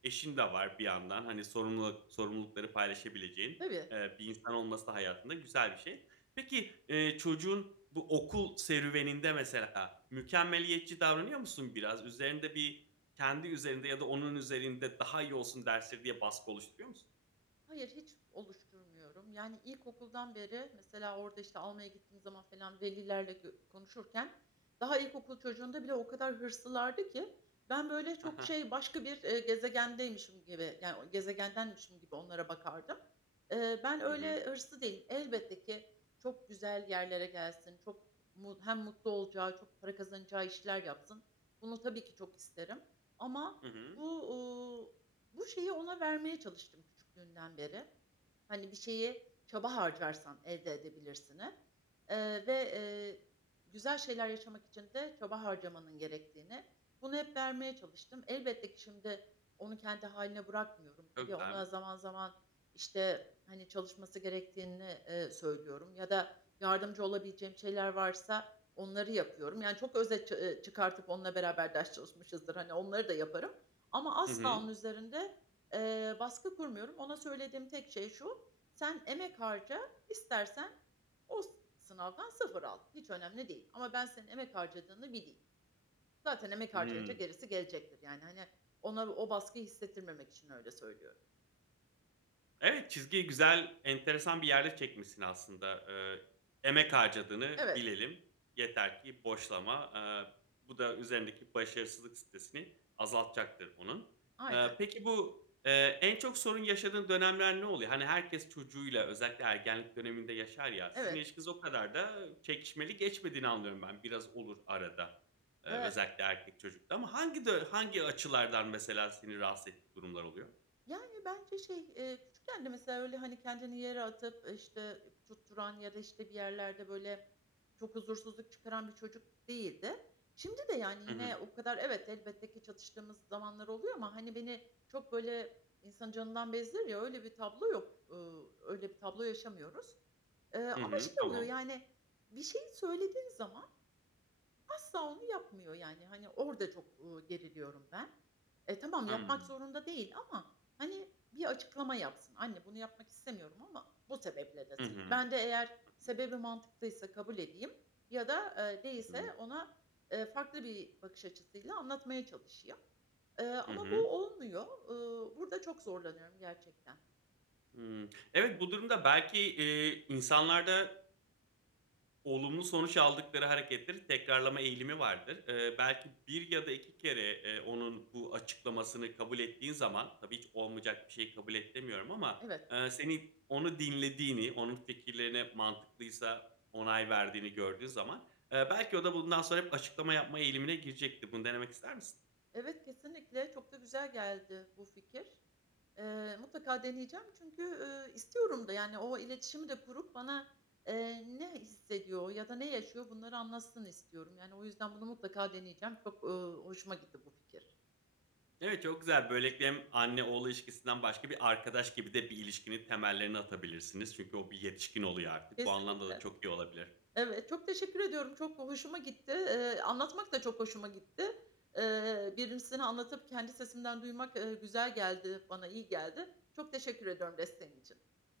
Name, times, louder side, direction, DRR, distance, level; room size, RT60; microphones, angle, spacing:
voice 1, 0.0-3.5 3.9-6.0 6.4-7.6 7.9-12.7 13.2-16.9 28.4-28.5 34.2-34.3 43.6-44.0 61.2-61.6 74.3-74.6 86.8-87.1 92.6-96.2 96.6-98.1 98.6-100.3 100.7-102.1 102.5-102.6 103.0-104.0 104.5-105.3 105.6-115.1 115.6-116.4 116.6-119.6 120.0-120.5 131.1-131.3 140.8-141.4 149.1-149.3 154.8-155.1 159.1-159.3 163.7-164.0 167.7-170.9 172.2-182.4 182.7-183.2 183.5-184.8 185.1-186.4 186.7-188.2 188.5-192.1 208.6-215.4 215.6-216.8, right 5 dB, 50° right, 11 dB, 1.2 m, -37 dB
voice 2, 17.7-18.0 18.3-21.9 22.2-24.3 24.8-27.3 27.7-33.0 33.5-35.8 36.2-37.8 38.4-39.5 39.8-41.2 41.6-42.8 43.2-43.5 44.0-44.9 45.3-46.8 47.2-47.8 48.5-49.1 49.5-51.5 52.1-53.2 53.7-56.6 57.0-59.2 59.6-62.3 62.7-63.2 63.5-66.3 66.6-68.4 68.8-73.5 73.9-75.3 75.7-78.3 78.8-80.7 81.3-81.5 81.9-85.3 86.2-88.5 88.8-91.1 97.6-97.8 104.4-104.7 110.9-111.2 115.7-115.9 120.9-122.2 122.5-125.0 125.5-127.2 127.8-128.3 128.6-129.1 129.5-130.0 130.4-132.3 132.6-134.6 134.9-135.5 135.8-137.8 138.1-139.9 140.5-141.8 142.3-143.7 144.7-148.1 148.7-150.4 150.8-151.1 151.3-152.9 153.3-153.8 154.1-154.8 155.1-155.7 156.0-157.7 158.1-159.7 160.1-162.8 163.4-166.5 166.9-167.0 182.4-182.6 192.5-194.9 195.1-195.3 196.0-200.4 200.9-206.0 206.2-207.0 207.5-207.6 215.6-216.2 217.2-221.3 221.7-226.3 226.5-227.9, right 2 dB, 15° right, 12 dB, 1.0 m, -42 dB
11.0 x 8.8 x 7.9 m, 0.44 s
head